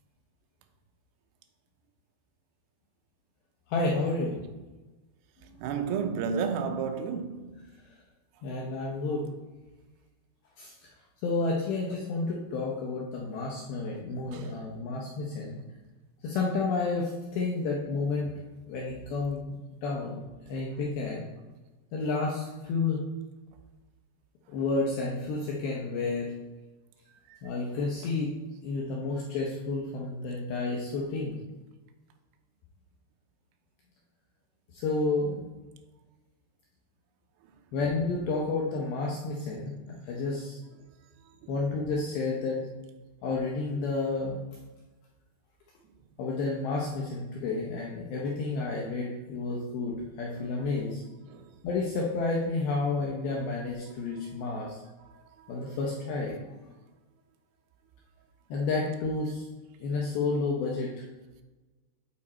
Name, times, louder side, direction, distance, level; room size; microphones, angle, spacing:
voice 1, 3.7-4.4 5.6-5.8 8.4-9.3 10.6-10.7 11.2-15.6 16.2-18.3 18.7-19.4 19.8-20.2 20.5-21.3 21.9-23.0 24.5-26.3 27.4-28.3 28.6-31.4 34.7-35.4 37.7-39.7 40.0-40.6 41.5-42.6 43.2-44.4 46.2-51.0 51.6-54.8 55.5-56.6 58.5-59.4 59.8-61.0, left 3 dB, 75° left, 2.3 m, -30 dB
voice 2, 5.6-7.7 14.3-14.5 27.3-27.4 41.4-41.5 51.3-51.4 55.4-55.7, right 6 dB, 80° right, 2.7 m, -32 dB
8.5 x 4.7 x 4.3 m
omnidirectional pair, 5.2 m